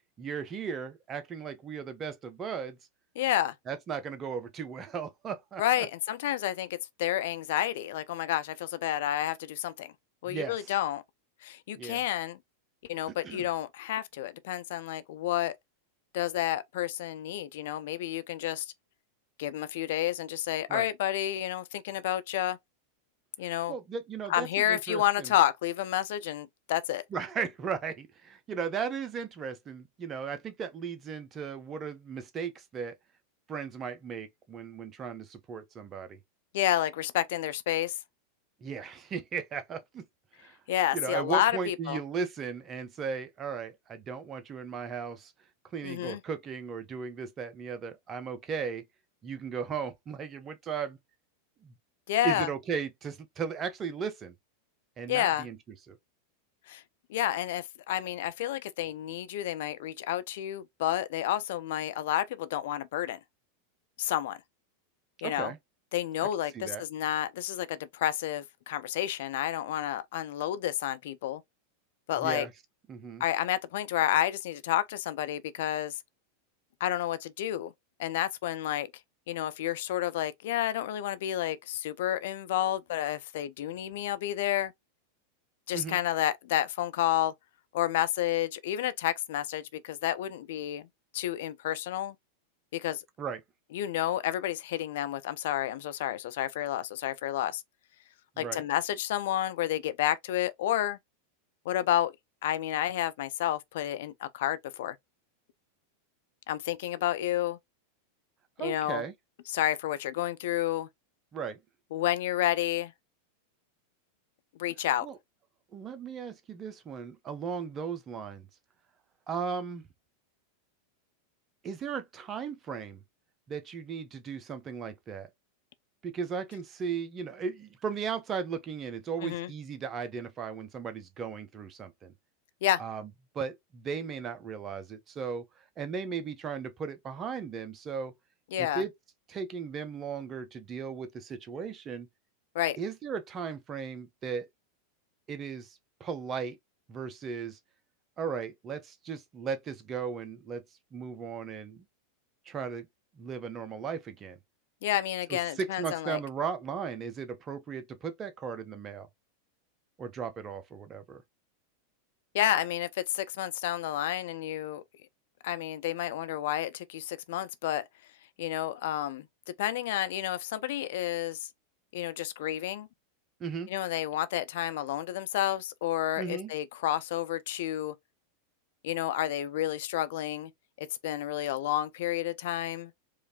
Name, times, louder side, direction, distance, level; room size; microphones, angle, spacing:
voice 1, 0.2-2.8 3.7-5.9 10.3-10.6 11.8-12.0 13.1-13.5 20.7-20.9 23.7-25.3 27.1-32.9 33.5-36.2 38.6-40.1 40.4-40.6 40.9-45.3 45.7-48.8 49.2-51.0 51.6-51.7 52.2-54.3 55.0-55.6 55.9-56.0 65.2-65.6 66.5-66.8 72.2-72.5 72.9-73.2 85.7-86.0 93.2-93.4 98.4-98.6 108.6-109.1 111.3-111.6 115.0-115.2 115.7-118.5 119.3-119.8 121.6-123.0 123.5-125.3 126.0-132.1 132.8-133.1 133.3-135.4 135.8-138.1 138.6-138.9 139.3-142.1 142.8-144.5 145.3-146.6 146.9-147.6 148.2-150.6 150.9-151.8 152.5-152.9 153.2-154.4 155.3-159.1 160.0-161.2 173.4-173.7 176.2-176.5, right 6 dB, 25° right, 0.8 m, -36 dB
voice 2, 3.2-3.5 5.6-9.9 10.2-11.0 11.4-12.4 12.9-15.5 16.1-18.7 19.4-22.6 23.4-23.7 24.3-27.0 36.5-38.0 40.7-42.0 45.8-46.2 52.1-52.5 55.1-55.5 56.7-56.8 57.1-63.2 64.0-64.4 65.2-65.5 65.9-71.4 72.1-72.5 73.2-76.0 76.8-77.7 78.0-78.9 79.3-84.7 85.7-87.3 87.7-90.9 91.1-92.2 92.7-93.0 93.7-97.6 98.4-101.0 101.7-102.1 102.4-105.0 106.5-107.6 108.6-109.0 109.5-110.9 111.9-112.9 114.6-115.1 129.2-129.5 132.6-132.8 138.5-138.8 142.5-142.8 154.8-156.2 162.3-164.8 165.4-167.8 168.4-169.3 169.6-171.5 171.9-172.9 173.7-177.9 178.8-180.5 180.8-182.9, left 12 dB, 55° left, 0.4 m, -30 dB
4.8 x 2.6 x 2.9 m
figure-of-eight pair, 90°, 0 cm